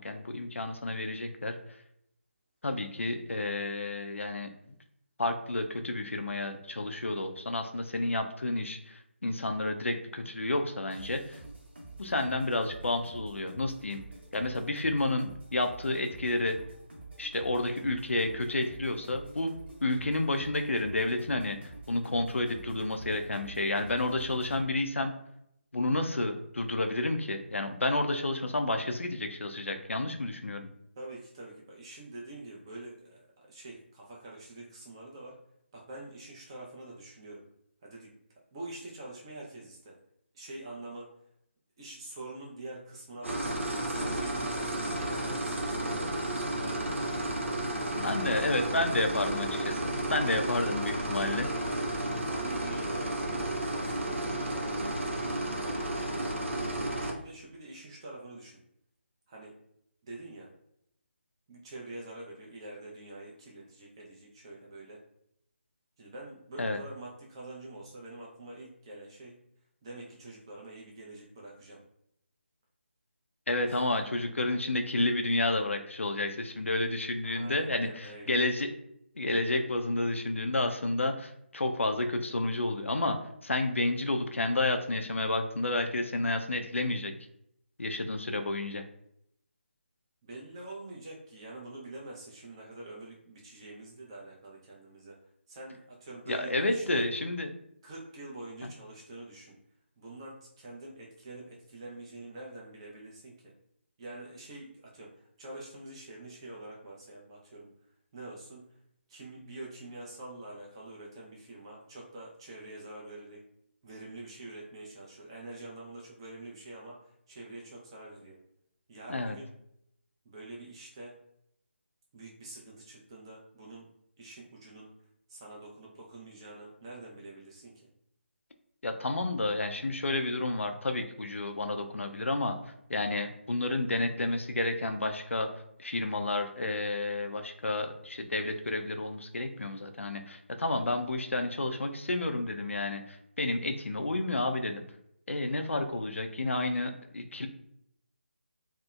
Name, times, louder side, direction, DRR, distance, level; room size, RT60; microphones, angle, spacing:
voice 1, 0.0-1.6 2.6-4.5 5.2-11.4 12.0-14.0 14.3-16.6 17.2-19.5 19.8-21.6 21.9-25.1 25.7-30.7 48.0-51.5 66.6-66.8 73.5-78.7 79.2-87.1 87.8-88.8 96.3-97.5 119.1-119.4 128.8-132.6 132.9-135.5 135.8-144.8 145.3-147.5, left 2 dB, 85° left, 6 dB, 0.4 m, -30 dB
sound 1, 10.9-24.6, right 2 dB, 55° right, 0.9 m, -48 dB
voice 2, 31.0-35.4 35.7-37.4 37.8-38.1 38.5-40.0 40.3-41.1 41.8-48.1 50.1-50.5 51.6-58.6 59.3-59.6 60.0-60.5 61.5-65.0 66.0-69.4 69.8-71.8 73.7-74.0 77.2-78.4 90.2-95.2 95.5-97.1 97.8-99.6 100.0-103.5 104.0-107.7 108.1-108.8 109.1-113.4 113.8-118.4 118.9-119.5 120.2-121.2 122.1-123.8 124.2-124.9 125.3-127.9, right 2 dB, 25° right, -3 dB, 0.5 m, -46 dB
sound 2, 43.2-57.1, right 1 dB, 80° right, 0.5 m, -32 dB
2.7 x 2.0 x 2.3 m, 0.75 s
figure-of-eight pair, 155°, 7 cm